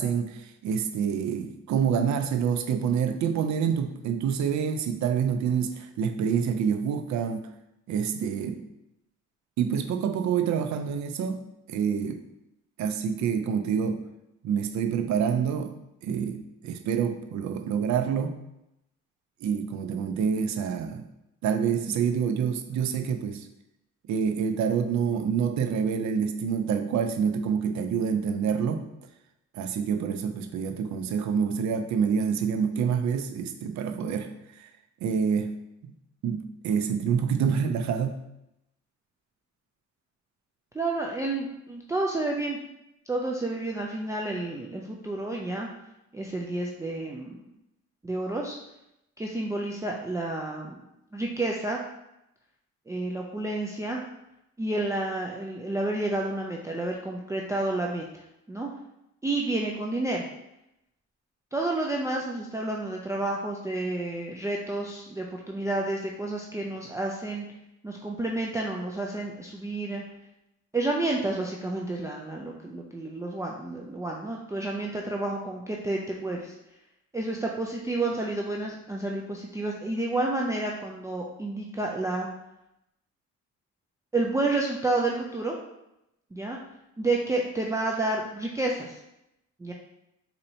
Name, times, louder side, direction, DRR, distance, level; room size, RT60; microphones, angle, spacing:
voice 1, 0.0-7.5 7.9-8.6 9.6-11.4 11.7-12.2 12.8-14.0 14.4-15.7 16.0-18.4 19.4-21.0 21.4-23.5 24.1-28.9 29.5-34.3 35.0-35.5 36.2-38.2, right 7 dB, 70° right, 8 dB, 0.5 m, -27 dB
voice 2, 40.7-42.6 43.1-45.7 46.1-47.4 48.0-48.6 49.2-50.7 51.1-51.8 52.9-54.0 54.6-58.2 58.5-58.7 59.2-60.2 61.5-67.5 67.8-70.0 70.7-76.5 77.1-82.3 84.1-85.6 86.3-86.6 87.0-88.9 89.6-89.7, right 2 dB, 10° right, -2 dB, 0.4 m, -30 dB
4.2 x 2.7 x 2.7 m, 0.86 s
cardioid pair, 90°, 30 cm